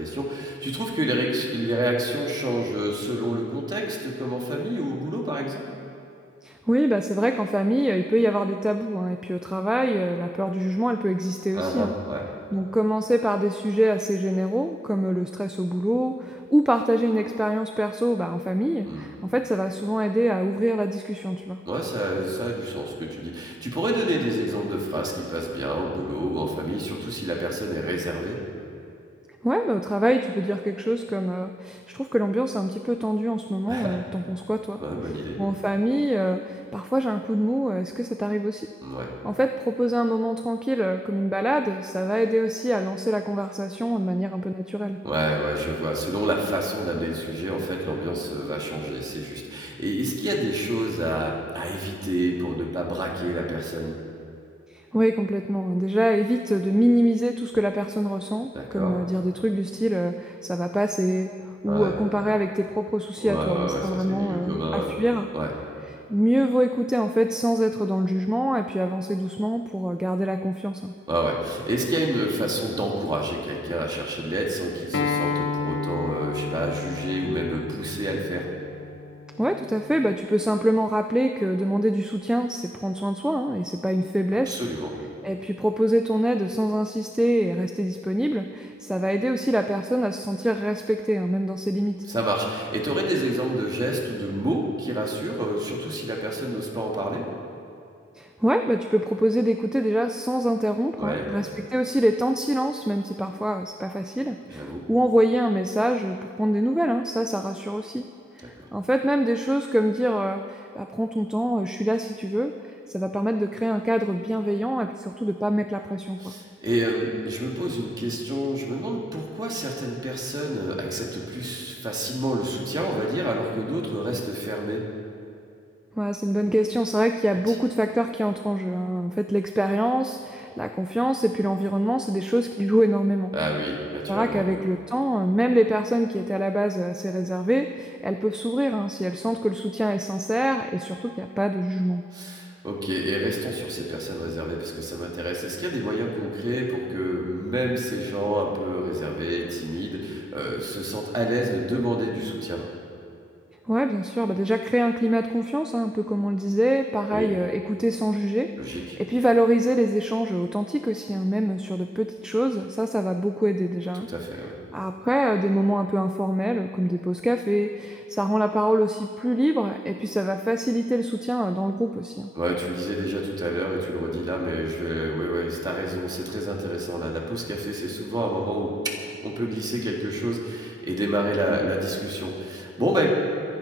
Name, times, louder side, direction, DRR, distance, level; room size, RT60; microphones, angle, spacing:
voice 1, 0.0-5.7 11.5-12.2 18.9-19.1 21.7-28.4 33.7-34.0 34.8-35.4 38.8-39.1 45.0-54.0 58.5-59.0 61.7-61.9 63.2-65.0 65.3-65.5 71.1-78.5 84.5-84.9 92.1-97.2 101.0-101.3 104.5-104.8 116.2-124.8 127.5-127.6 133.3-134.4 142.1-152.7 157.1-157.3 158.6-159.0 164.1-164.5 172.4-178.9 179.2-183.1, right 1 dB, 20° right, 0 dB, 1.8 m, -28 dB
voice 2, 6.4-11.9 12.5-21.6 29.4-34.8 35.4-38.7 39.2-45.0 54.7-65.3 66.1-70.9 79.4-84.6 85.2-92.0 98.2-108.1 108.4-116.3 125.9-133.3 134.1-142.0 153.7-164.1 164.7-172.3, equal, 5° right, 5 dB, 0.4 m, -25 dB
Acoustic guitar, 74.9-80.1, left 5 dB, 70° left, 1.0 m, -31 dB
23.5 x 10.5 x 4.0 m, 2.5 s
head